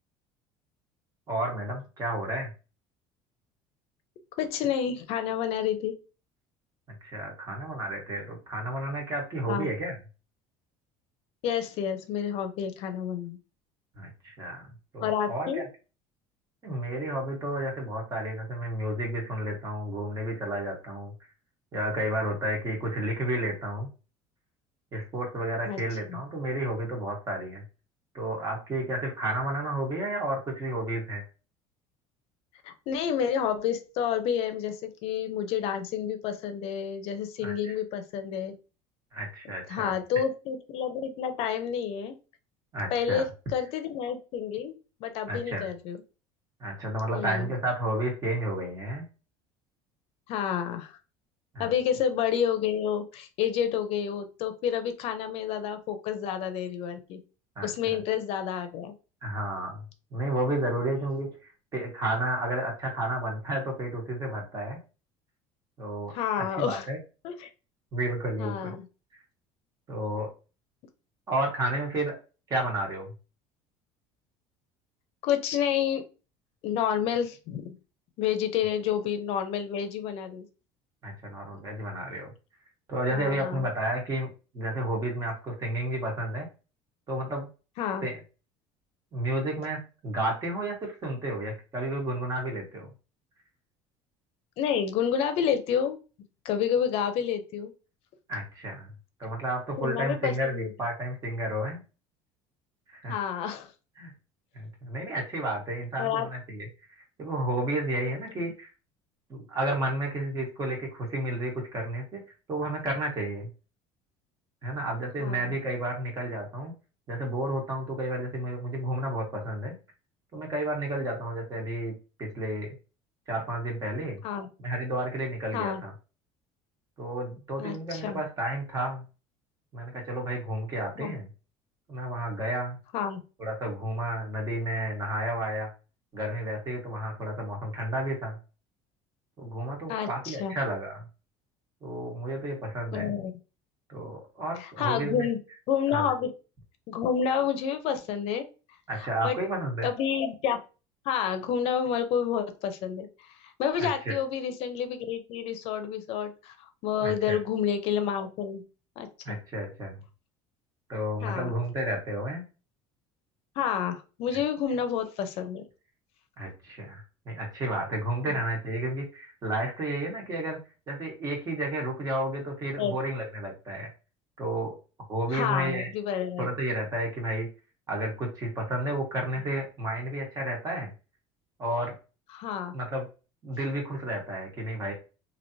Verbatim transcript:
और मैडम क्या हो रहा है? कुछ नहीं, खाना बना रही थी। अच्छा, खाना बना रहे थे तो खाना बनाना क्या आपकी हॉबी है हाँ। क्या? यस यस, मेरी हॉबी है खाना बनाना। अच्छा। तो और और आपकी? क्या? मेरी हॉबी तो जैसे बहुत सारी है, जैसे मैं म्यूजिक भी सुन लेता हूँ, घूमने भी चला जाता हूँ, या कई बार होता है कि कुछ लिख भी लेता हूँ, स्पोर्ट्स वगैरह खेल अच्छा। लेता हूँ। तो मेरी हॉबी तो बहुत सारी है। तो आपकी क्या सिर्फ खाना बनाना हॉबी है या और कुछ भी हॉबीज है? नहीं, मेरे हॉबीज तो और भी है, जैसे कि मुझे डांसिंग भी पसंद है, जैसे सिंगिंग भी पसंद है। अच्छा अच्छा। हाँ, तो उसके लिए अभी इतना टाइम नहीं है। अच्छा पहले करती थी मैं सिंगिंग, बट अभी नहीं अच्छा। कर रही हूँ। अच्छा, तो मतलब टाइम के हम्म। साथ हॉबीज चेंज हो गई हैं। हाँ। अभी अच्छा। कैसे बड़ी हो गई हो, एजेड हो गई हो, तो फिर अभी खाना में ज्यादा फोकस ज्यादा दे रही हूँ की, उसमें अच्छा। इंटरेस्ट ज्यादा आ गया। हाँ, नहीं वो भी जरूरी है क्योंकि पे- खाना अगर अच्छा खाना बनता है तो पेट उसी से भरता है। तो अच्छी हाँ। बात है। बिल्कुल बिल्कुल। हाँ। तो और खाने में फिर क्या बना रहे हो? कुछ नहीं, नॉर्मल वेजिटेरियन, जो भी नॉर्मल वेज ही बना रही हूँ। अच्छा, नॉर्मल वेज बना रहे हो। तो जैसे अभी आपने हाँ। बताया कि जैसे हॉबीज में आपको सिंगिंग भी पसंद है, तो मतलब हाँ। म्यूजिक में गाते हो या सिर्फ सुनते हो या कभी कभी गुनगुना भी लेते हो? नहीं, गुनगुना भी लेती हूँ, कभी कभी गा भी लेती हूँ। अच्छा, तो मतलब आप तो फुल सुनना टाइम भी सिंगर भी पसंद है। पार्ट टाइम सिंगर हो, हैं? हाँ। अच्छा, नहीं नहीं, अच्छी बात है, इंसान और को आप? होना चाहिए। देखो हॉबीज यही है ना कि अगर मन में किसी चीज को लेके खुशी मिल रही है कुछ करने से तो वो हमें करना चाहिए, है ना। अब जैसे मैं हाँ। भी कई बार निकल जाता हूँ, जैसे बोर होता हूँ तो कई बार जैसे मुझे मुझे घूमना बहुत पसंद है, तो मैं कई बार निकल जाता हूँ। जैसे अभी पिछले चार पांच दिन पहले हाँ। मैं हरिद्वार के लिए निकल गया हाँ। था। तो दो तीन दिन का मेरे अच्छा। पास टाइम था, मैंने कहा चलो भाई घूम के आते हाँ। हैं। तो मैं वहाँ गया, हाँ। थोड़ा सा घूमा, नदी में नहाया वहाया। गर्मी वैसे ही तो वहाँ थोड़ा सा मौसम ठंडा भी था, तो घूमा तो काफी अच्छा। अच्छा लगा। तो मुझे तो ये पसंद है। हम्म। तो और हाँ, हॉबीज में? घूम घूमना हाँ। हॉबी, घूमना मुझे भी पसंद है। अच्छा, आपको बट ही पसंद है? अभी जा हाँ, घूमना मेरे को भी बहुत पसंद है। मैं भी अच्छा जाती हूँ, अभी रिसेंटली भी गई थी रिसोर्ट विसोर्ट, वो अच्छा। इधर घूमने के लिए मार्केट। अच्छा। अच्छा अच्छा। तो मतलब हाँ। घूमते रहते हो, हैं? हाँ, मुझे भी घूमना बहुत पसंद है। अच्छा, नहीं अच्छी बात है, घूमते हाँ। रहना चाहिए क्योंकि लाइफ तो यही है ना कि अगर जैसे एक ही जगह रुक जाओगे तो फिर yes। बोरिंग लगने लगता है। तो हॉबीज में हाँ, ये अगदी बरोबर। थोड़ा सा ये रहता है कि भाई अगर कुछ चीज पसंद है वो करने से माइंड भी अच्छा रहता है, और हाँ। मतलब दिल भी खुश रहता है कि नहीं भाई,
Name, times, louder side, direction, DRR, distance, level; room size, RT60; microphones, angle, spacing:
voice 1, 1.3-2.5 7.0-10.0 14.0-14.6 14.9-15.7 16.6-21.1 21.7-23.9 24.9-27.6 28.1-31.2 37.4-37.7 39.1-39.9 42.7-43.3 45.3-45.7 46.6-49.0 51.5-51.7 57.6-58.0 59.2-59.8 60.1-64.8 65.8-67.0 67.9-68.7 69.9-70.3 71.3-72.1 72.5-73.1 81.0-82.3 82.9-86.5 87.1-87.5 88.0-88.2 89.1-92.9 98.3-98.9 99.2-101.8 102.9-103.2 104.0-104.1 104.5-106.7 107.0-108.7 109.3-112.2 112.5-113.5 114.6-116.7 117.1-119.7 120.3-122.7 123.3-124.2 124.6-125.9 127.0-129.0 129.7-131.2 131.9-132.8 133.4-135.7 136.1-138.4 139.4-141.0 141.8-143.1 143.9-145.3 145.9-146.1 148.9-149.9 153.8-154.1 157.0-157.4 159.2-160.0 160.9-162.4 166.4-170.6 170.9-173.9 174.4-174.7 175.1-175.9 176.4-177.5 177.9-180.9 181.6-181.9 182.7-183.1 183.4-184.9, right 1 dB, 30° right, 1 dB, 1.4 m, -31 dB
voice 2, 4.4-6.0 9.5-9.7 11.4-13.4 15.0-15.6 25.7-25.8 26.1-26.2 32.6-38.5 39.7-42.1 42.9-44.7 45.0-46.0 47.1-47.5 50.3-50.9 51.6-57.2 57.6-58.9 66.1-66.9 67.2-67.5 68.4-68.8 75.2-76.0 76.6-77.7 78.2-80.5 83.1-83.7 87.8-88.1 94.6-96.0 96.4-97.7 99.8-100.7 103.1-103.7 106.0-106.3 108.4-108.5 115.2-115.5 124.2-124.5 125.5-125.8 127.6-128.2 131.0-131.1 132.9-133.2 139.9-140.5 142.9-143.3 144.6-145.4 145.7-146.3 146.9-148.5 149.2-149.4 149.8-150.6 151.1-153.1 153.6-156.5 156.8-158.6 159.0-159.4 161.2-161.5 163.6-165.6 168.3-168.4 172.8-172.9 175.3-176.5 182.3-182.7, left 8 dB, 60° left, 9 dB, 0.7 m, -29 dB
3.1 x 2.8 x 2.7 m, 0.32 s
cardioid pair, 145°, 11 cm